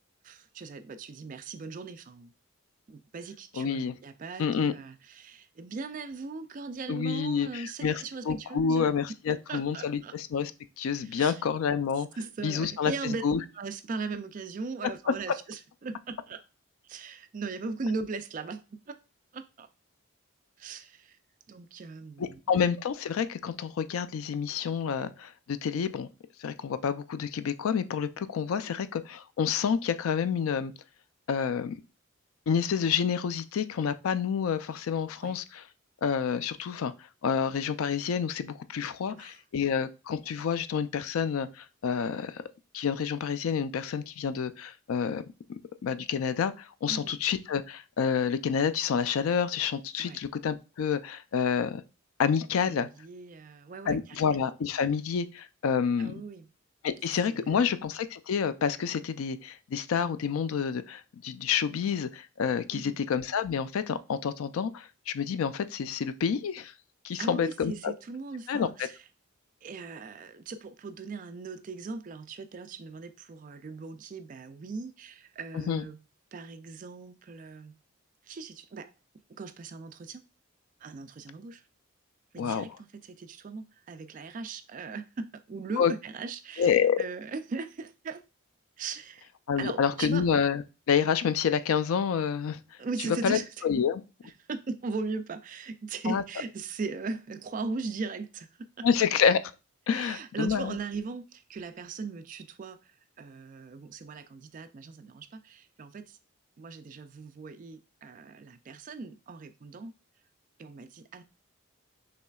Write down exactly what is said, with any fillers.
Je sais bah, tu dis: «Merci, bonne journée», enfin, basique, tu vois? Genre, Oui. il y a pas Mmh de, mh. heu: «Bien à vous, cordialement, Oui, heu, merci salutations beaucoup, respectueuses». heu, merci à tout le monde, salutations respectueuses, bien cordialement, C'est ça, bisous ouais sur la et un fesse baiser gauche. par la s par la même occasion, heu, enfin voilà, tu non, il y a pas beaucoup de noblesse là-bas. Donc Mais hem en même temps, c'est vrai que quand on regarde les émissions, heu, de télé, bon, c'est vrai qu'on voit pas beaucoup de Québécois, mais pour le peu qu'on voit, c'est vrai qu'on sent qu'il y a quand même une, hem, hem, une espèce de générosité qu'on n'a pas nous, heu, forcément en Ouais. France, heu, surtout enfin, heu, région parisienne où c'est beaucoup plus froid Ouf. et heu, quand tu vois justement une personne, heu, qui vient de région parisienne et une personne qui vient de, heu, bah, du Canada, on Mmh sent tout mh. de suite, heu heu, le Canada, tu sens la chaleur, tu sens tout de suite Ouais. le côté un peu, heu, amical. Familier, heu, ouais, Am ouais, carrément. voilà et familier, Ah hem oui, oui, et et c'est vrai que c'est, moi je hem pensais que c'était, heu, parce que c'était des des stars ou des mondes, heu, de du du showbiz, heu, Mmh qu'ils mh. étaient comme ça, mais en fait, en en t'entendant, je me dis: «Mais en fait, c'est c'est le pays qui Ah semble oui, être comme c'est ça, c'est tout le c'est monde, culturel, en enfin fait». et heu, tu sais, pour pour te donner un autre exemple, alors tu vois, tout à l'heure, tu me demandais pour, heu, le banquier, bah oui, Mmh mh. heu, par exemple, heu, qui j'ai tu bah, quand je passais un entretien, un entretien d'embauche, mais Waouh. direct, en fait, ça a été tutoiement avec la RH, heu, ou le OK. RH, heu Ah oui, alors, alors que tu vois nous, heu, la RH, même si elle a quinze ans, heu, Oui, tu c'est vas ça, pas tout la à fait. tutoyer, hein. Non, vaut mieux pas. Tu es c'est, heu, croix rouge direct. Oui, c'est clair. Alors, tu vois, en Dommage. arrivant, que la personne me tutoie, heu, bon, c'est moi la candidate, machin, ça me dérange pas, mais en fait, moi, j'ai déjà vouvoyé, heu, la personne en répondant et on m'a dit: «Ah»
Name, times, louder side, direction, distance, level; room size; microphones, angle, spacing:
voice 1, 0.2-2.3 2.9-8.9 9.5-10.1 11.0-11.4 12.2-13.2 13.5-16.4 16.8-19.0 19.3-19.7 20.6-21.2 21.5-22.4 28.7-28.8 35.2-35.4 39.1-39.4 39.6-39.7 46.9-47.2 50.0-50.2 52.6-54.4 56.0-56.5 57.3-57.7 62.7-63.0 67.2-69.0 69.6-76.0 76.3-77.8 78.3-78.9 79.3-80.2 80.8-81.6 82.3-88.2 88.8-89.3 89.6-90.3 92.8-93.5 94.2-99.1 99.9-102.9 103.2-106.2 106.6-109.9 110.6-111.2, right 4 dB, 40° right, 0.3 m, -39 dB
voice 2, 3.6-4.0 4.4-4.7 6.9-10.5 10.8-12.1 12.4-13.4 22.2-26.1 26.4-30.7 31.3-31.8 32.5-35.6 36.0-36.9 37.2-42.4 42.7-45.2 45.8-51.8 52.2-52.9 53.9-56.1 56.8-66.7 67.0-67.9 68.5-68.7 75.5-75.8 82.4-82.6 85.8-85.9 86.6-87.0 89.5-92.6 93.2-94.0 96.1-96.2 98.8-99.4 99.9-100.8, left 7 dB, 75° left, 0.4 m, -28 dB
5.7 x 3.2 x 2.3 m
head